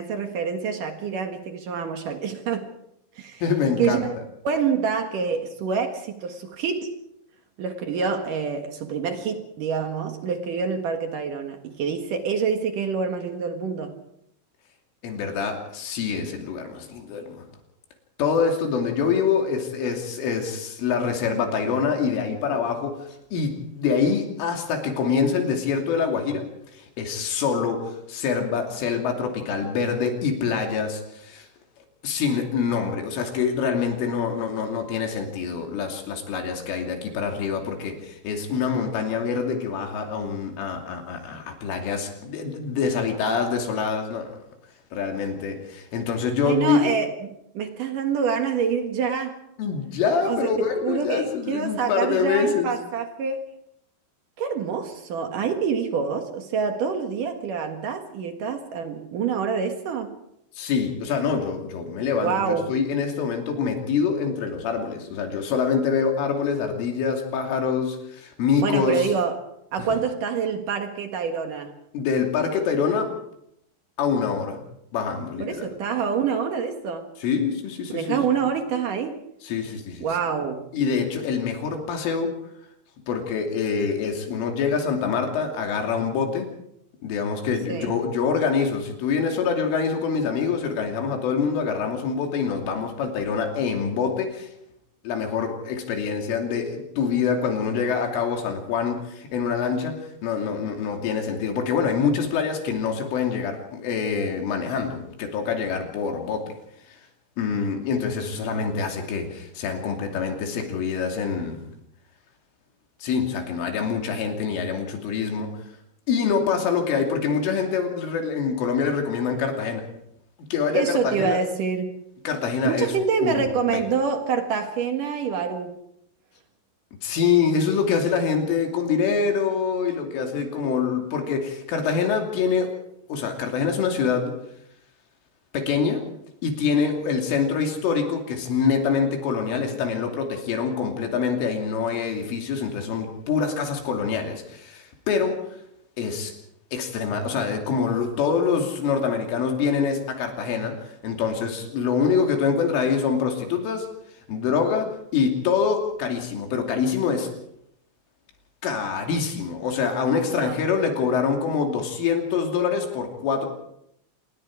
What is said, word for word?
hace referencia a Shakira, viste que yo amo a Shakira. Me que encanta. Ella cuenta que su éxito, su hit, lo escribió, eh, su primer hit, digamos, lo escribió en el Parque Tayrona. Y que dice, ella dice que es el lugar más lindo del mundo. En verdad, sí es el lugar más lindo del mundo. Todo esto donde yo vivo es, es, es la reserva Tayrona y de ahí para abajo y de ahí hasta que comienza el desierto de La Guajira es solo selva, selva tropical verde y playas sin nombre. O sea, es que realmente no, no, no, no tiene sentido las, las playas que hay de aquí para arriba porque es una montaña verde que baja a, un, a, a, a playas deshabitadas, desoladas, no, realmente. Entonces yo... No, eh... me estás dando ganas de ir ya. Ya, o sea, pero te bueno, juro ya que quiero sacar ya el pasaje. Qué hermoso. Ahí vivís vos. O sea, todos los días te levantás y estás a una hora de eso. Sí, o sea, no, yo, yo me levanto. Wow. Yo estoy en este momento metido entre los árboles. O sea, yo solamente veo árboles, ardillas, pájaros, micos. Bueno, pero digo, ¿a cuánto estás del Parque Tayrona? Del Parque Tayrona a una hora. Bajando. Por eso, ¿estás a una hora de eso? Sí, sí, sí. sí ¿Dejas sí, una hora y estás ahí? Sí, sí, sí. sí ¡Wow! Sí. Y de hecho, el mejor paseo, porque eh, es uno llega a Santa Marta, agarra un bote, digamos que sí. yo, yo organizo, si tú vienes sola, yo organizo con mis amigos y organizamos a todo el mundo, agarramos un bote y nos vamos para el Tayrona en bote. La mejor experiencia de tu vida cuando uno llega a Cabo San Juan en una lancha no, no, no, no tiene sentido, porque bueno, hay muchas playas que no se pueden llegar eh, manejando, que toca llegar por bote, mm, y entonces eso solamente hace que sean completamente secluidas en... sí, o sea, que no haya mucha gente ni haya mucho turismo, y no pasa lo que hay, porque mucha gente en Colombia les recomiendan Cartagena, que vaya a Cartagena. Eso te iba a decir. Cartagena Mucha es gente me recomendó Cartagena y Barú. Sí, eso es lo que hace la gente con dinero y lo que hace como... Porque Cartagena tiene... O sea, Cartagena es una ciudad pequeña y tiene el centro histórico que es netamente colonial. Ese también lo protegieron completamente, ahí no hay edificios, entonces son puras casas coloniales. Pero es... extrema, o sea, como todos los norteamericanos vienen es a Cartagena, entonces lo único que tú encuentras ahí son prostitutas, droga y todo carísimo, pero carísimo es carísimo, o sea, a un extranjero le cobraron como doscientos dólares por cuatro,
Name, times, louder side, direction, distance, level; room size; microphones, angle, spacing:
voice 1, 0.0-2.7 3.2-3.4 3.8-4.2 4.4-7.0 7.6-14.0 16.6-16.7 46.4-49.4 50.3-50.5 50.8-53.5 54.4-60.1 62.2-62.7 68.6-69.4 69.7-71.7 75.4-77.1 77.9-79.2 80.0-80.7 87.7-88.0 120.7-122.0 122.6-125.7 160.3-160.6, right 6 dB, 65° right, 2.2 m, -26 dB
voice 2, 3.4-4.1 15.0-17.5 18.2-23.0 23.3-26.5 27.0-31.5 32.0-44.4 44.9-46.9 49.6-52.7 60.6-69.0 71.9-73.2 74.0-74.6 74.9-75.6 77.2-78.3 79.4-80.1 80.7-82.3 83.1-86.5 87.0-94.5 95.1-106.5 107.4-111.6 113.0-115.5 116.1-119.8 120.5-121.4 122.3-122.9 123.2-123.8 127.0-132.7 133.1-134.3 135.5-136.0 136.4-145.4 146.0-146.3 146.7-150.8 151.0-153.9 154.3-157.3 158.6-163.5, left 6 dB, 70° left, 5.3 m, -25 dB
27.5 x 20.5 x 4.9 m
omnidirectional pair, 6.0 m